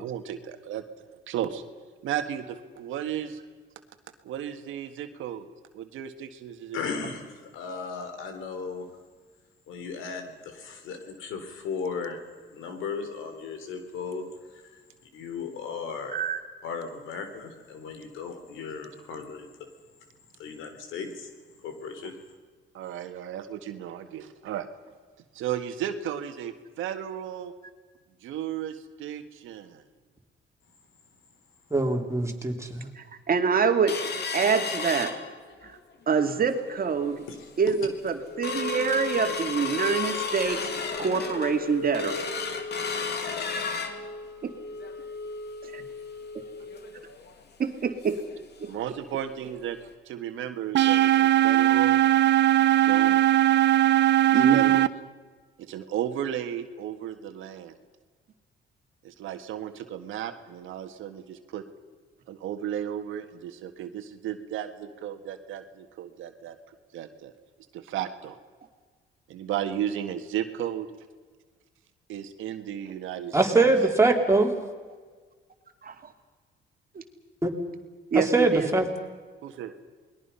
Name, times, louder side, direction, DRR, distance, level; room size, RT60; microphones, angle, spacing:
voice 1, 0.0-1.6 2.0-3.4 4.2-5.5 5.7-7.0 22.7-24.7 25.3-27.5 28.2-29.8 48.6-49.8 50.1-52.0 52.7-53.2 54.2-54.9 55.6-57.7 59.0-61.6 62.3-67.3 67.7-68.4 69.3-70.9 72.1-73.6 79.4-79.8, right 10 dB, 85° right, 8 dB, 1.7 m, -34 dB
voice 2, 6.7-8.9 9.7-12.2 12.5-14.2 14.5-14.8 15.1-16.2 16.6-19.5 20.4-21.3 21.6-22.1 37.3-37.6, left 5 dB, 90° left, 7 dB, 3.5 m, -36 dB
voice 3, 31.7-32.9 73.3-74.5 77.4-77.5 78.1-78.9, right 2 dB, 15° right, 1 dB, 3.7 m, -22 dB
voice 4, 33.0-34.0 34.3-35.2 36.1-37.2 37.6-40.7 41.0-42.2 44.4-44.5 45.7-45.8 47.6-48.2 48.6-48.7 54.3-54.8 75.8-75.9 78.1-78.7, right 6 dB, 45° right, 6 dB, 2.3 m, -25 dB
sound 1, 33.9-35.7 36.2-36.3 36.6-36.9 37.4-37.5 37.9-48.4 48.7-48.8 49.2-49.4 49.9-50.0, left 4 dB, 55° left, 2.6 m, -33 dB
sound 2, 50.7-54.9, right 12 dB, 65° right, 0.7 m, -20 dB
28.5 x 21.0 x 5.7 m, 1.4 s
cardioid pair, 90°, 20 cm